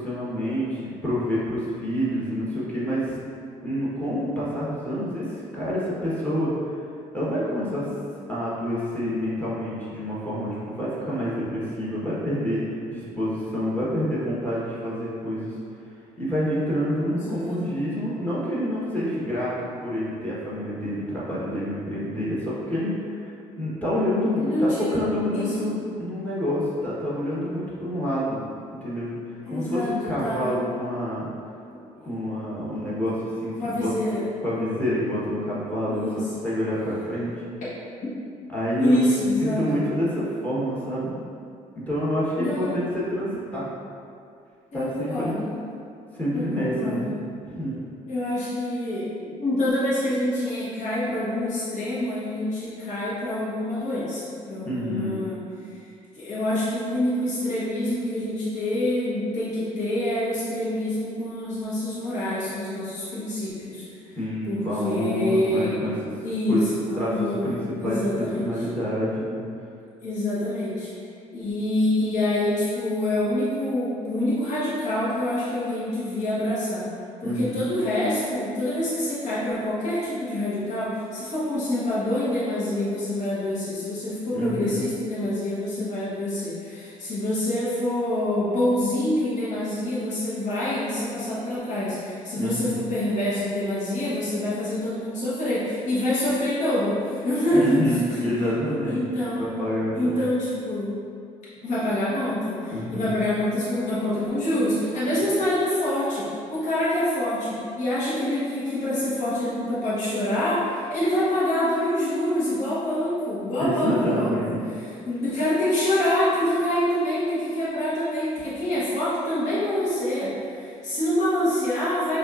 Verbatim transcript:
emocionalmente, prover para os filhos e não sei o quê, mas com o passar dos anos, esse cara, essa pessoa, ela vai começar a adoecer mentalmente de uma forma, tipo, vai ficar mais depressiva, vai perder disposição, vai perder vontade de fazer coisas e vai entrando num comodismo. Não que ele não seja grato por ele ter a família dele, o trabalho dele, o emprego dele, é só porque ele tá olhando, não tá focando muito no negócio, tá, tá olhando muito para um lado, entendeu? Como se fosse um cavalo com uma, com uma, um negócio assim, com a viseira, com a viseira enquanto o cavalo você consegue olhar para frente. Aí eu Isso, sinto exato. muito dessa forma, sabe? Então eu acho que é importante você transitar. Tá Eu sempre, concordo. sempre Eu nessa, né? concordo. Hum. Eu acho que toda vez que a gente cai para algum extremo, a gente cai para alguma doença, para Uhum. alguma. Eu acho que o único extremismo que a gente tem, tem que ter é o extremismo com as nossas morais, com os nossos princípios. Sim, valor, né? Com Porque essas coisas que isso, trazem os valor, principais da exatamente. personalidade, né? Exatamente. E, e aí, tipo, é o único, o único radical que eu acho que alguém devia abraçar. Porque todo o Uhum. resto, toda vez que você cai para qualquer tipo de radical, se for conservador em demasia, você vai adoecer. Se você for Uhum. progressista em demasia, você vai adoecer. Se você for bonzinho em demasia, você vai se passar para trás. Se você for Uhum. perverso em demasia, você vai fazer todo mundo sofrer. E vai sofrer em dobro. Uhum. Exatamente. Então, Vai pagar a então, conta. tipo, vai pagar a conta. E vai Uhum. pagar a conta com, a conta com juros. É a mesma história do forte. O cara que é forte e acha que, ele- que, que para ser forte ele nunca pode chorar, ele vai pagar agora os juros, igual banco. Igual banco, Exatamente. o cara tem que chorar, tem que cair também, tem que quebrar também. Porque quem é forte também balanceia. Se não balancear, vai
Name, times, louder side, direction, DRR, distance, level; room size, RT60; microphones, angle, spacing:
voice 1, 0.0-3.1 3.6-5.3 5.5-6.5 7.1-7.9 8.3-12.6 12.9-15.6 16.2-23.3 23.6-28.4 28.8-31.3 32.0-33.9 34.4-37.3 38.5-41.1 41.9-43.7 44.7-45.4 46.1-47.2 47.6-47.8 54.6-55.2 64.2-65.9 66.5-69.4 77.2-77.7 84.3-84.8 92.3-92.8 97.5-99.1 99.4-100.3 102.7-103.1 113.6-114.6, equal, 10° left, -8 dB, 1.3 m, -27 dB
voice 2, 17.1-17.7 24.3-25.0 25.3-25.5 29.4-30.6 31.9-32.1 33.6-34.2 35.8-36.2 38.8-39.8 42.3-42.8 44.7-45.5 46.3-47.1 48.0-55.4 55.6-55.8 56.1-64.1 64.5-65.8 66.2-68.5 70.0-70.9 71.3-76.9 77.2-98.2 98.9-99.7 99.9-100.9 101.6-122.2, left 1 dB, 55° left, -10 dB, 1.2 m, -26 dB
5.0 x 2.5 x 2.6 m, 2.4 s
supercardioid pair, 70°, 15 cm